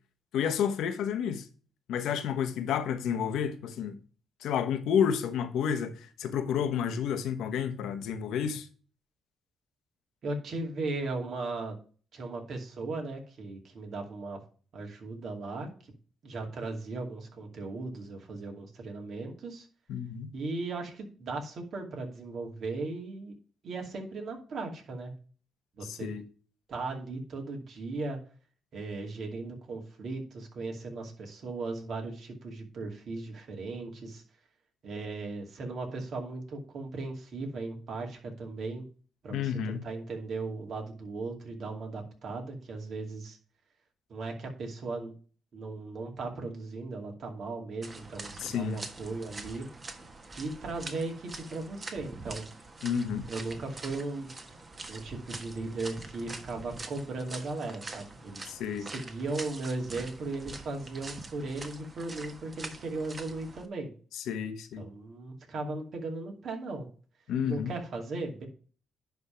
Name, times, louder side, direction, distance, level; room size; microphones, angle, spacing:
voice 1, 0.3-1.4 1.9-3.9 4.4-5.9 6.2-8.7 19.9-20.3 25.9-26.2 39.3-39.8 48.4-48.8 52.8-53.2 58.5-58.9 64.3-64.8 67.3-67.7, left 8 dB, 80° left, 1.0 m, -30 dB
voice 2, 10.2-11.8 12.1-14.4 14.7-15.7 16.2-19.7 20.3-23.3 23.6-25.1 25.8-26.1 26.7-28.2 28.7-34.2 34.8-38.9 39.2-43.4 44.1-45.1 45.5-49.7 50.4-52.5 53.3-54.3 54.9-58.5 58.8-63.9 64.8-66.9 67.5-68.5, right 3 dB, 60° right, 2.5 m, -37 dB
sound 1, 47.8-63.6, right 2 dB, 30° right, 1.4 m, -44 dB
10.5 x 3.6 x 5.8 m
cardioid pair, 90°, 0 cm